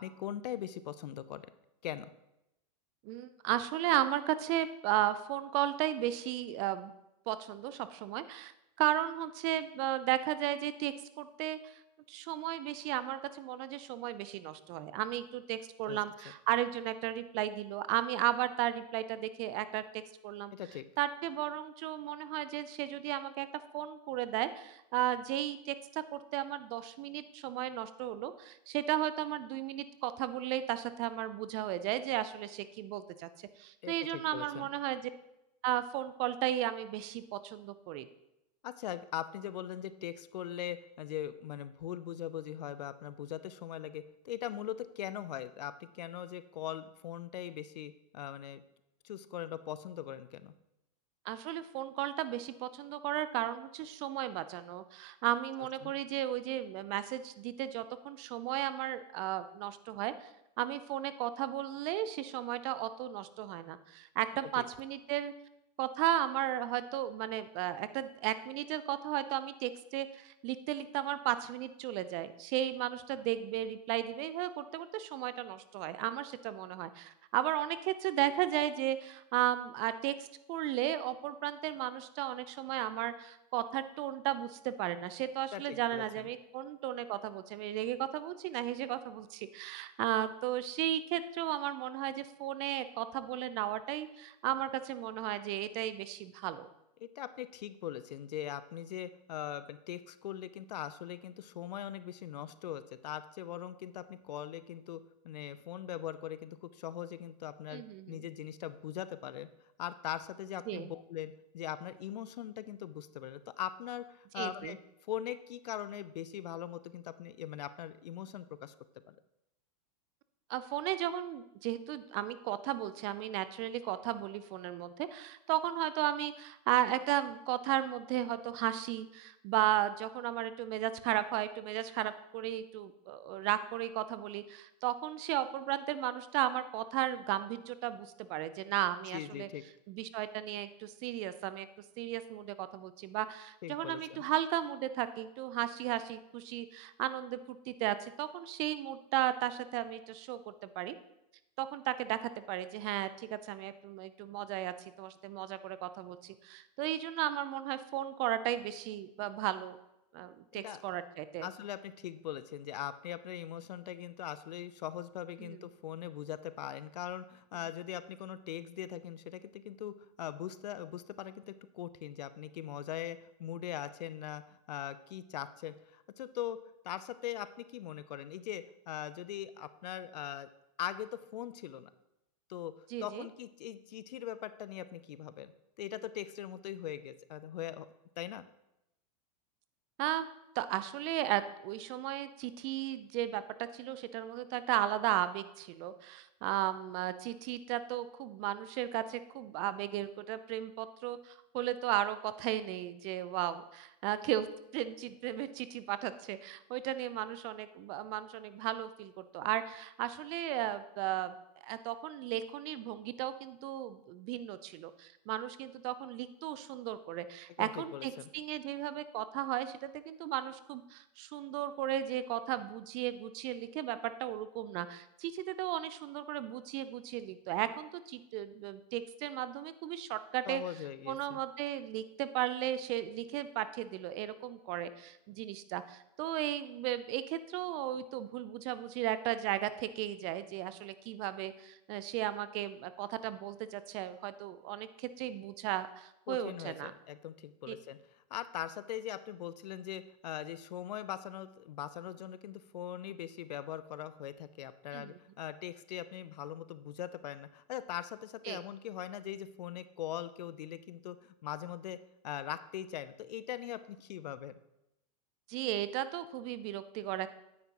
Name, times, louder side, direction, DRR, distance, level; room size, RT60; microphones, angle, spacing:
voice 1, 0.0-1.4 1.8-2.1 15.9-16.0 20.5-20.9 33.8-34.7 38.6-48.6 49.0-50.5 55.8-55.9 64.6-64.7 85.5-86.3 97.0-109.5 109.8-114.8 115.1-118.7 119.1-119.2 139.1-139.6 143.6-144.2 160.5-160.8 161.4-176.6 176.8-180.5 180.8-181.9 182.5-182.7 183.0-185.5 185.8-187.9 188.2-188.4 217.6-218.3 230.4-231.4 246.3-248.0 248.3-262.0 262.2-264.5, left 11 dB, 75° left, 15 dB, 0.5 m, -41 dB
voice 2, 3.0-6.9 7.3-11.8 12.1-20.5 21.0-23.5 23.7-33.3 33.6-35.1 35.6-38.1 51.2-60.1 60.6-65.3 65.8-96.7 107.7-108.2 110.7-110.9 114.4-114.8 120.5-139.5 139.9-141.7 142.0-151.0 151.6-159.8 160.1-161.5 165.4-165.6 182.9-183.3 190.0-190.3 190.6-204.5 204.7-211.4 211.6-230.6 231.1-246.9 247.7-247.8 254.9-255.2 258.4-258.6 265.5-267.3, right 13 dB, 45° right, 14 dB, 0.6 m, -35 dB
9.4 x 9.3 x 3.0 m, 0.86 s
hypercardioid pair, 120°, 21 cm